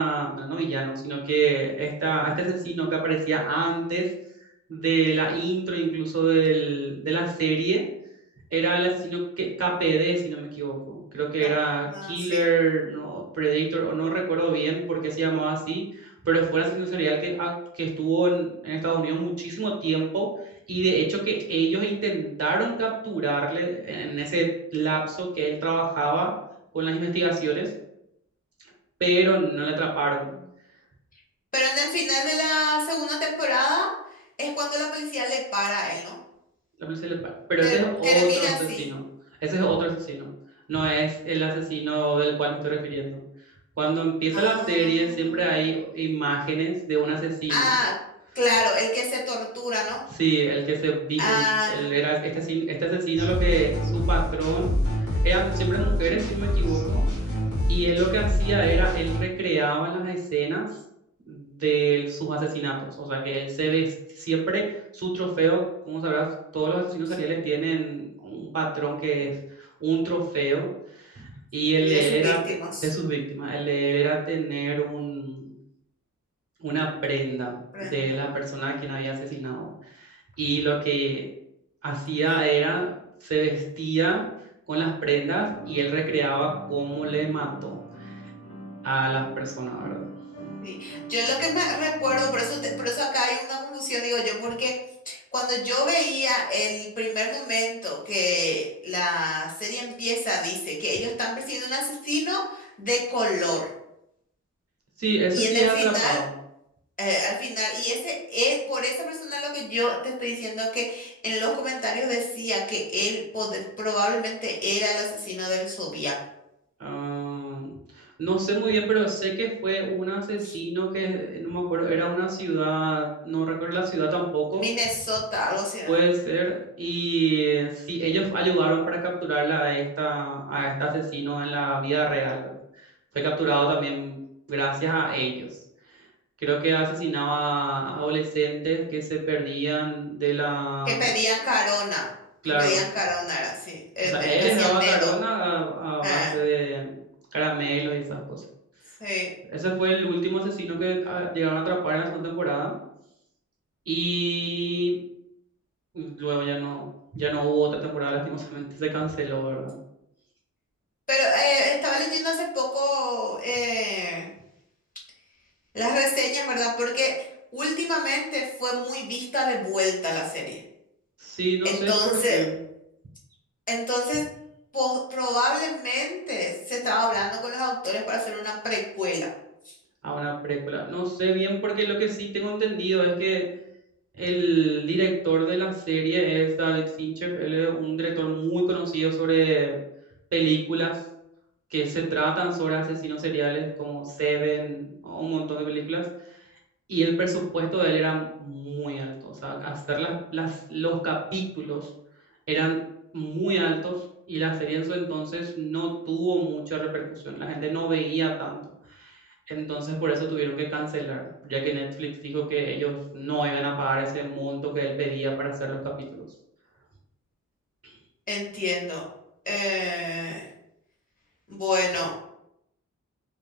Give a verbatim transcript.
no villano, sino que esta, este asesino que aparecía antes de la intro, incluso del- de la serie, era el asesino que, K P D, si no me equivoco. Creo que Claro. era Ah, sí. Killer, no, Predator, o no recuerdo bien por qué se llamaba así, pero fue un asesino serial que, ac- que estuvo en, en Estados Unidos muchísimo tiempo y de hecho que ellos intentaron capturarle en ese lapso que él trabajaba con las investigaciones, pero no le atraparon. Pero en el final de la segunda temporada es cuando la policía le para a él, ¿no? La policía le para. Pero ese es Ter- otro termina así. asesino. Ese es otro asesino. No es el asesino del cual me estoy refiriendo. Cuando empieza la serie, siempre Ah, hay imágenes de un asesino. ah, claro, el que se tortura, ¿no? Sí, el que se vi, el, Ah, el era este, asin- este asesino, lo que su patrón eran siempre mujeres, si no me equivoco. Y él lo que hacía era, él recreaba las escenas de sus asesinatos. O sea, que él se ve siempre su trofeo, como sabrás, todos los asesinos seriales tienen un patrón que es un trofeo. Y el de de él sus era de víctimas. sus víctimas. El de él era tener un, una prenda de Prenda. la persona a quien había asesinado. Y lo que hacía era, se vestía con las prendas y él recreaba cómo le mató a las personas, ¿verdad? Sí. Yo lo que me recuerdo, por eso, te- por eso acá hay una confusión, digo yo, porque cuando yo veía el primer momento que la serie empieza, dice que ellos están persiguiendo un asesino de color. Sí, ese Y en sí es el final, atrapado. eh, al final, y ese es por esa persona lo que yo te estoy diciendo que en los comentarios decía que él pod- probablemente era el asesino del Zodíaco. Ah, no sé muy bien, pero sé que fue un asesino que, no me acuerdo, era una ciudad, no recuerdo la ciudad tampoco, Minnesota, algo así era. puede ser. Y eh, sí, ellos ayudaron para capturarla a esta, a este asesino en la vida real, ¿verdad? Fue capturado también gracias a ellos. Creo que asesinaba a adolescentes que se perdían de Que la... pedían carona, que Claro, pedían carona, era así, o eh, sea, de- él les decían daba dedo. carona a, a base Eh, de caramelos y esas cosas. sí. Ese fue el último asesino que ah, llegaron a atrapar en la segunda temporada y luego ya no, ya no hubo otra temporada, lastimosamente se canceló, ¿verdad? Pero eh, estaba leyendo hace poco eh, las reseñas, ¿verdad? Porque últimamente fue muy vista de vuelta la serie. Sí, no sé por Entonces, qué. entonces po- probablemente se estaba hablando con los autores para hacer una precuela. A una precuela. No sé bien porque lo que sí tengo entendido es que el director de la serie es David Fincher. Él es un director muy conocido sobre películas que se tratan sobre asesinos seriales como Seven o un montón de películas. Y el presupuesto de él era muy alto. O sea, hacer las, las- los capítulos eran muy altos y la serie en su entonces no tuvo mucha repercusión. La gente no veía tanto. Entonces por eso tuvieron que cancelar, ya que Netflix dijo que ellos no iban a pagar ese monto que él pedía para hacer los capítulos. Entiendo. Eh, bueno.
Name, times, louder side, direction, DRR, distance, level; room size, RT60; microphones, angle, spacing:
voice 1, 0.0-4.1 4.7-7.8 8.5-20.3 20.7-26.3 26.7-27.7 29.0-30.3 36.8-37.2 37.5-39.0 39.4-40.3 40.7-43.2 43.8-47.7 50.1-57.1 57.7-60.7 61.3-66.3 66.5-70.7 71.0-72.6 72.8-75.4 76.6-79.7 79.9-81.2 81.8-82.9 83.2-84.3 84.7-88.2 88.8-90.0 105.0-106.3 116.8-124.7 125.9-132.5 132.8-132.9 133.1-134.2 134.5-135.5 136.4-141.1 142.4-142.8 144.0-146.9 147.3-148.4 149.5-152.7 153.9-155.0 155.9-156.8 157.1-159.7 171.2-172.6 180.0-183.4 184.2-189.8 190.3-191.0 191.7-196.0 196.9-201.9 202.5-202.8 203.1-208.6 208.9-209.2 209.5-215.8 216.1-216.2 217.8-217.9, right 4 dB, 50° right, 1 dB, 0.6 m, -26 dB
voice 2, 11.9-12.4 31.5-33.9 34.4-36.2 37.6-37.8 38.0-38.9 44.3-45.4 47.5-47.9 48.3-50.0 51.2-51.9 71.8-72.9 77.7-78.1 82.3-82.4 90.6-94.7 95.1-103.7 105.3-106.2 107.0-116.1 120.4-120.6 124.6-125.9 140.9-142.1 142.4-145.1 146.0-146.3 149.0-149.3 161.1-164.3 165.7-167.3 167.5-170.6 171.6-172.4 173.7-174.2 174.7-179.3 179.7-179.8 218.3-219.0 219.5-220.5 221.5-222.1, left 1 dB, 30° left, -3 dB, 0.8 m, -26 dB
sound 1, 53.2-59.2, equal, 85° left, 1.2 m, -25 dB
sound 2, 85.3-92.9, right 3 dB, 65° left, 0.8 m, -40 dB
2.4 x 2.2 x 3.4 m, 0.77 s
wide cardioid pair, 125°, 30 cm